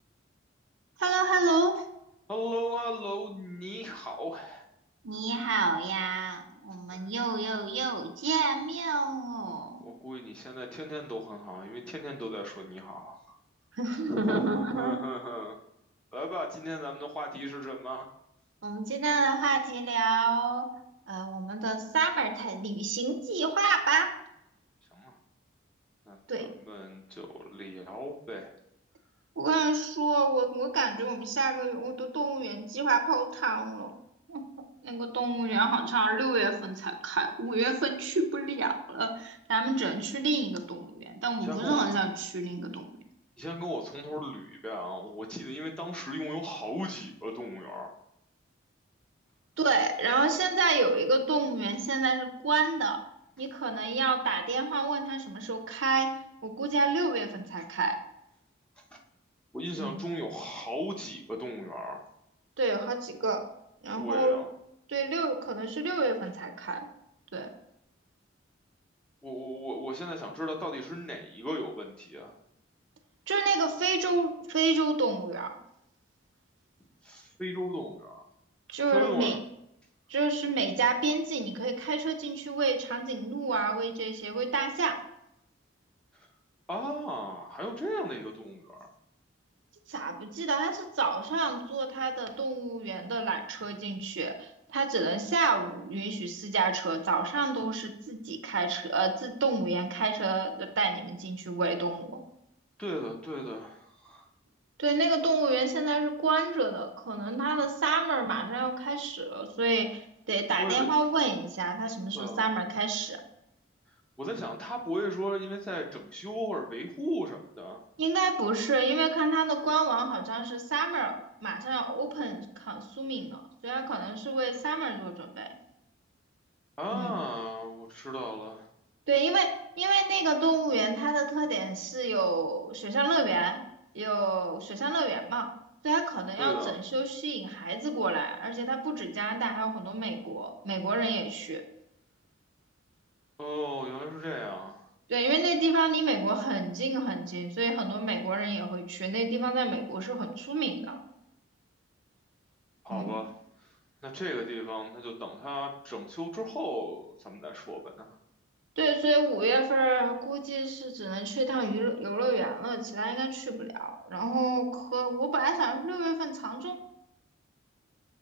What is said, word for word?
h e l l o h e l l o h e l l o h e l l o 你好。你好呀，我们又又又见面喽。我估计你现在天天都很好，因为天天都在说你好。来吧，今天咱们的话题是什么？我们今天的话题聊，呃，我们的 summer 旅行计划吧。行啊，那对咱们就聊呗。我跟你说，我我感觉我们下个月我的动物园计划泡汤了。那个动物园好像六月份才开，五月份去不了了，咱们只能去另一个动物园。但我不是很想去另一个动物园。你先跟我从头捋一遍啊！我记得，因为当时一共有好几个动物园。对，然后现在有一个动物园现在是关的，你可能要打电话问他什么时候开，我估计要六月份才开。我印象中有好几个动物园。对，有好几个，然后对六可能是六月份才开。对。我我我我现在想知道到底是哪一个有问题啊？就是那个非洲非洲动物园。非洲动物园。就是美，就是美加边境，你可以开车进去喂长颈鹿啊，喂这些，喂大象。啊，还有这样的一个动物园。咋不记得？他是早上坐他的动物园的缆车进去，他只能下午允许私家车，早上都是自己开车，呃，自动物园开车带你们进去喂动物。对的，对的。对，那个动物园现在是关着的，可能它的 summer 马上要开始了，所以得打电话问一下它什么时候 summer 开始。我在想，他不会说因为在整修或者维护什么的？应该不是，因为看它的官网好像是 summer 马上要 open consuming 了，所以它可能是为 summer 做准备。啊，嗯、我知道了。对，因为因为那个动物园它的特点是有水上乐园，有水上乐园嘛，所以它可能要整修吸引孩子过来，而且它不止加拿大，还有很多美国美国人也去。哦，原来是这样。对，因为那地方离美国很近很近，所以很多美国人也会去。那地方在美国是很出名的。好吧，嗯、那这个地方那就等它整修之后咱们再说吧。对，所以五月份估计是只能去一趟游游乐园了，其他应该去不了。然后可我本来想六月份长征。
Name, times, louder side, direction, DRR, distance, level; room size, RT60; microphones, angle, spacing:
voice 1, 1.0-1.8 5.0-9.8 13.8-15.0 18.6-20.7 21.1-24.1 26.3-26.5 29.4-33.9 34.3-34.5 34.8-42.9 49.6-53.0 53.4-56.1 56.4-58.0 59.8-60.0 62.6-63.4 63.8-64.4 64.9-66.8 67.3-67.5 73.3-75.5 78.7-79.4 80.1-84.9 89.9-102.2 104.8-110.0 110.3-113.2 118.0-125.5 126.9-127.1 129.1-129.5 129.8-133.6 133.9-135.5 135.8-141.6 145.1-151.0 152.9-153.2 158.8-166.8, right 3 dB, 80° right, 6 dB, 0.7 m, -29 dB
voice 2, 2.3-4.7 6.9-7.1 9.4-9.5 9.8-13.2 14.1-15.6 16.1-18.1 24.9-25.2 26.1-28.5 41.4-41.9 43.4-47.9 58.9-59.0 59.5-62.0 63.9-64.5 69.2-72.4 77.0-78.3 78.9-79.4 86.1-86.3 86.7-88.9 102.8-104.3 110.5-110.9 112.1-112.5 114.2-117.8 126.8-128.7 136.4-136.8 143.4-144.9 152.8-153.3 153.6-153.7 154.0-158.1, equal, 5° left, 0 dB, 0.7 m, -37 dB
7.4 x 3.1 x 4.1 m, 0.78 s
head